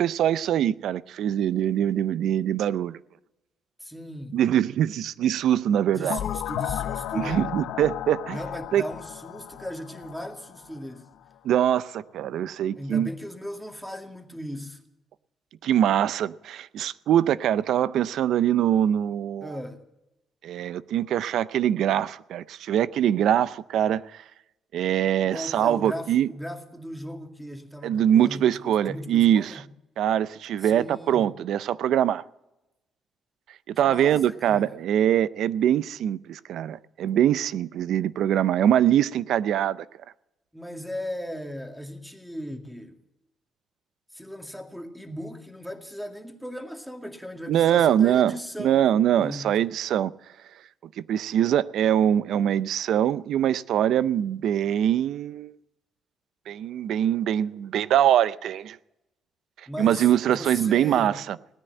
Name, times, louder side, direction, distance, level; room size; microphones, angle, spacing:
voice 1, 0.0-3.0 4.3-6.2 7.2-8.4 8.7-8.8 11.4-13.1 15.6-19.6 20.4-24.2 24.7-26.3 27.8-29.6 30.0-32.2 33.7-39.9 47.5-50.1 51.0-55.6 56.5-58.8 59.8-61.4, right 10 dB, 75° right, 0.5 m, -23 dB
voice 2, 3.8-4.4 5.9-7.4 8.3-11.0 12.8-14.8 19.4-19.8 25.3-29.6 30.6-31.3 33.8-34.8 40.5-43.0 44.1-48.9 49.2-49.5 59.7-61.2, equal, ahead, 2.1 m, -37 dB
sound 1, 6.1-10.8, left 12 dB, 90° left, 0.6 m, -34 dB
18.0 x 9.8 x 7.8 m
cardioid pair, 90°, 0 cm